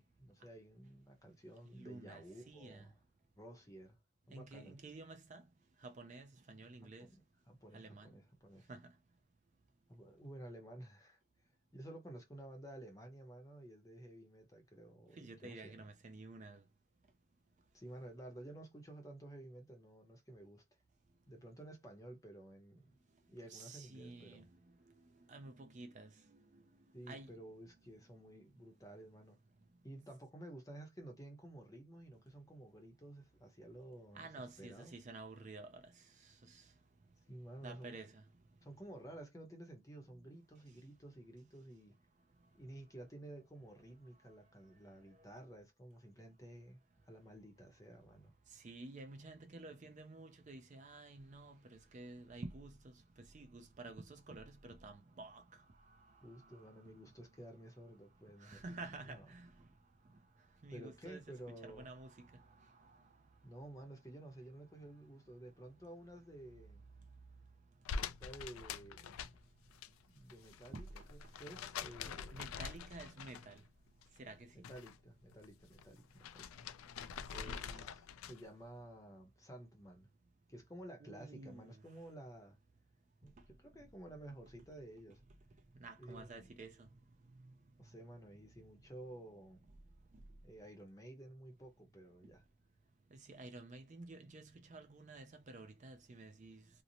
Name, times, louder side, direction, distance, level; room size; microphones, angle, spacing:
voice 1, 0.0-3.0 3.4-4.0 4.3-4.8 6.8-7.1 7.5-8.7 9.9-11.2 11.7-15.9 17.7-20.6 21.3-22.9 23.3-24.5 26.9-29.4 29.8-34.9 37.3-38.0 38.6-41.9 42.5-48.3 56.2-59.3 60.7-61.9 63.4-66.8 67.9-69.2 70.1-72.4 74.5-76.5 77.3-80.1 80.5-82.6 83.2-85.2 86.0-86.5 87.8-89.6 90.4-92.4, right 1 dB, 15° left, 0.7 m, -53 dB
voice 2, 1.8-2.9 4.3-5.4 5.8-7.1 7.7-8.1 8.7-8.9 15.2-16.6 23.5-24.4 25.3-26.6 27.1-27.4 34.1-36.7 37.6-38.2 48.5-55.4 55.9-56.8 58.4-59.7 60.6-63.0 70.7-70.8 72.0-73.6 74.2-74.5 77.5-77.9 81.0-81.8 85.8-86.9 93.1-96.8, right 2 dB, 35° right, 0.4 m, -52 dB
sound 1, 67.9-69.9 70.2-73.7 74.0-75.0 75.3-78.5, left 6 dB, 75° left, 0.3 m, -46 dB
2.6 x 2.0 x 2.7 m
head